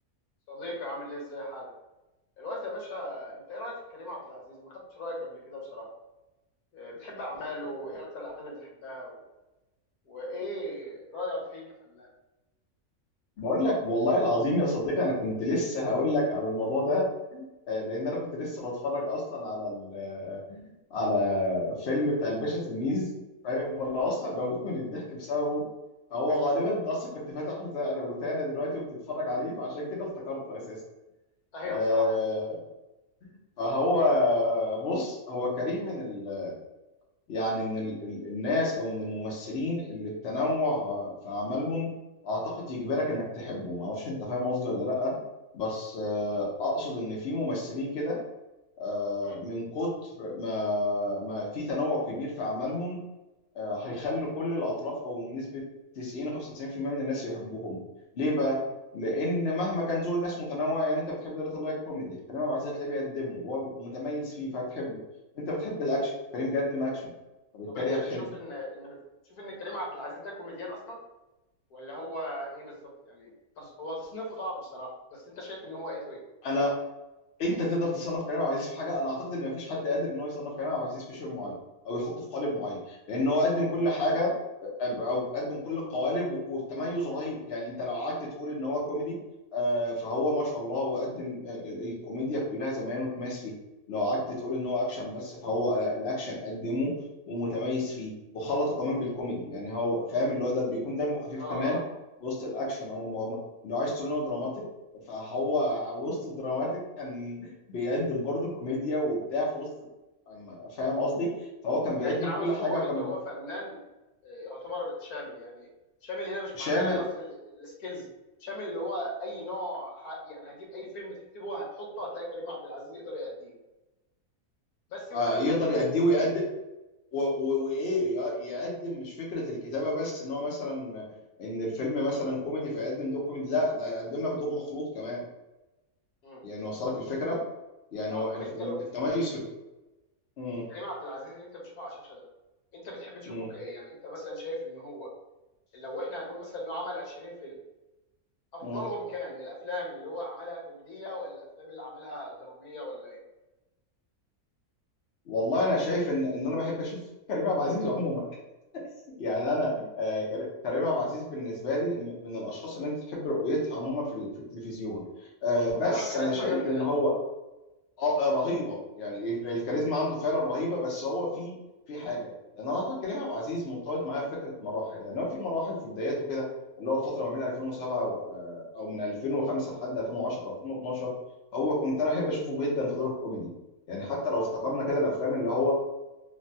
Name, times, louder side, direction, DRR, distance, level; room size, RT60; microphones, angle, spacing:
voice 1, 0.5-1.7 2.4-5.9 6.7-9.2 10.0-12.1 31.5-32.1 49.2-49.4 67.7-68.9 69.3-71.0 71.7-76.2 101.4-101.9 112.0-113.8 114.2-115.7 116.0-118.1 118.4-123.5 124.9-125.4 125.6-125.9 136.2-136.4 138.1-138.8 140.7-142.2 142.7-145.1 145.7-147.6 148.5-153.2 159.4-159.5 165.7-166.9, left 1 dB, 80° left, -2 dB, 1.4 m, -38 dB
voice 2, 13.4-23.1 23.4-25.7 26.1-30.8 31.7-32.6 33.2-36.5 37.3-41.9 42.2-45.1 45.5-48.2 48.8-53.0 53.5-55.6 56.0-57.8 58.1-58.6 58.9-65.0 65.3-67.1 67.5-68.2 76.4-76.8 77.4-81.5 81.8-84.3 84.6-89.2 89.5-93.5 93.9-96.9 97.3-101.8 102.2-104.6 105.1-109.9 110.3-111.4 111.6-113.1 116.6-117.0 125.1-126.5 127.1-131.0 131.4-135.2 136.4-137.4 137.9-139.4 140.4-140.7 143.3-143.5 148.6-148.8 155.3-157.0 157.3-158.3 158.7-158.8 159.2-165.0 165.4-167.1 168.0-171.5 171.9-176.5 176.8-181.1 181.5-183.5 183.9-185.7, left 1 dB, 50° left, -3 dB, 0.9 m, -30 dB
3.3 x 2.3 x 2.7 m, 1.0 s
omnidirectional pair, 1.6 m